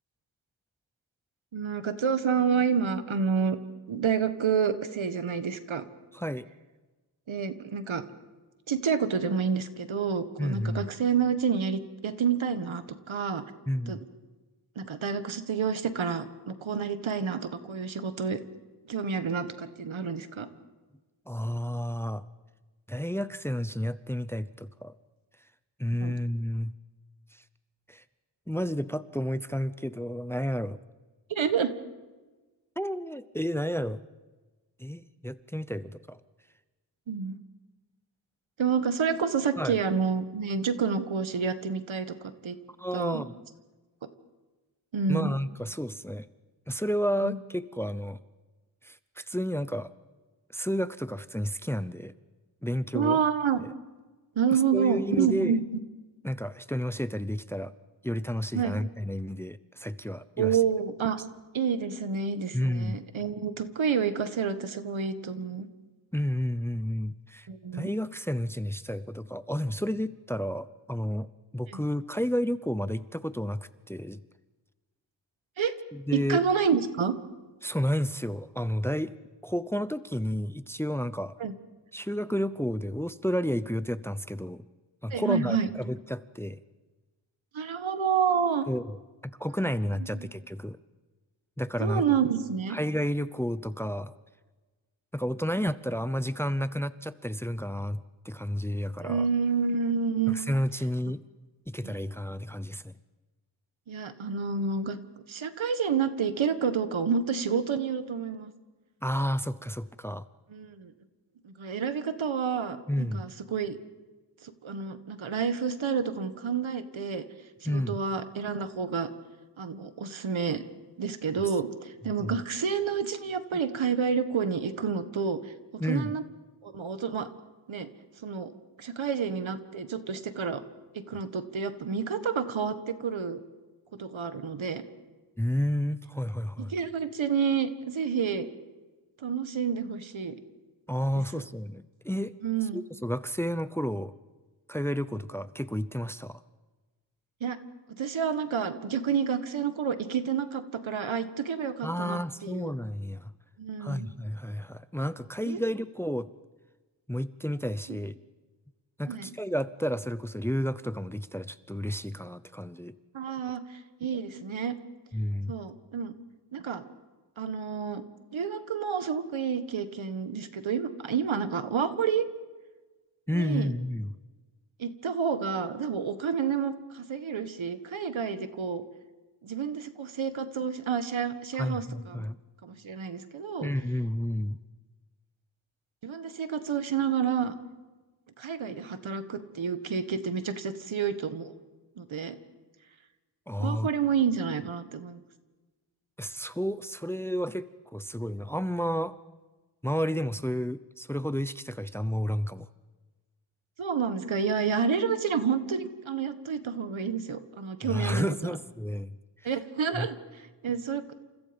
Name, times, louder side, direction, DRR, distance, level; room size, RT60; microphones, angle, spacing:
voice 1, 1.5-3.6 3.9-5.9 7.3-8.0 8.7-13.4 13.9-14.0 14.7-18.4 18.9-20.5 26.0-26.1 31.3-31.7 37.1-37.4 38.6-42.1 42.4-42.6 42.9-43.2 44.9-45.3 47.2-47.4 52.9-53.6 54.3-55.6 58.5-58.8 60.4-61.2 61.5-65.7 67.5-67.9 71.7-71.8 75.6-75.7 76.1-77.2 81.4-81.5 85.1-85.7 87.5-88.7 90.1-90.3 91.8-92.8 99.0-100.3 101.8-101.9 103.9-105.0 105.3-108.5 110.5-110.9 111.4-113.8 114.4-117.2 117.6-119.1 119.6-120.6 121.0-126.2 126.6-127.3 127.7-127.9 128.2-130.6 131.1-133.4 134.0-134.8 136.6-138.5 139.2-140.4 141.3-141.4 142.4-142.8 147.4-147.6 148.0-152.7 153.6-154.1 155.4-155.6 157.9-158.0 159.1-159.3 163.1-164.7 165.5-166.1 166.5-166.8 167.4-168.0 168.3-172.3 173.3-173.7 174.8-178.8 179.4-182.3 182.6-183.7 186.0-187.6 188.4-191.5 192.0-192.4 193.6-195.2 203.8-208.3 209.4-211.1, right 6 dB, 85° right, 11 dB, 1.7 m, -29 dB
voice 2, 6.1-6.5 10.4-10.9 13.7-14.0 21.3-22.2 22.9-24.9 25.8-26.7 27.3-27.4 27.9-28.0 28.5-30.8 32.8-34.0 34.8-36.2 39.6-39.7 42.8-43.3 45.1-46.3 46.7-48.2 48.8-49.9 50.5-52.1 52.6-53.2 54.5-55.6 56.2-57.7 58.0-60.6 62.5-63.0 66.1-67.5 67.7-71.3 71.5-74.2 75.9-76.4 77.6-79.1 79.4-81.4 81.9-84.6 85.0-86.6 88.7-90.8 91.6-92.1 92.7-94.1 95.1-99.3 100.3-101.2 101.7-102.9 109.0-110.2 112.9-113.3 117.6-118.0 122.2-122.4 125.8-126.1 135.4-136.7 140.9-142.3 142.6-144.1 144.7-146.4 151.8-153.3 153.8-156.3 157.1-158.2 159.0-162.9 165.1-165.5 173.3-174.2 181.6-182.4 183.6-184.6 193.5-193.9 196.2-199.2 199.8-202.7 207.8-209.2 209.9-210.1, equal, 5° left, 15 dB, 0.7 m, -31 dB
29.0 x 27.5 x 5.3 m, 1.2 s
wide cardioid pair, 110°, 46 cm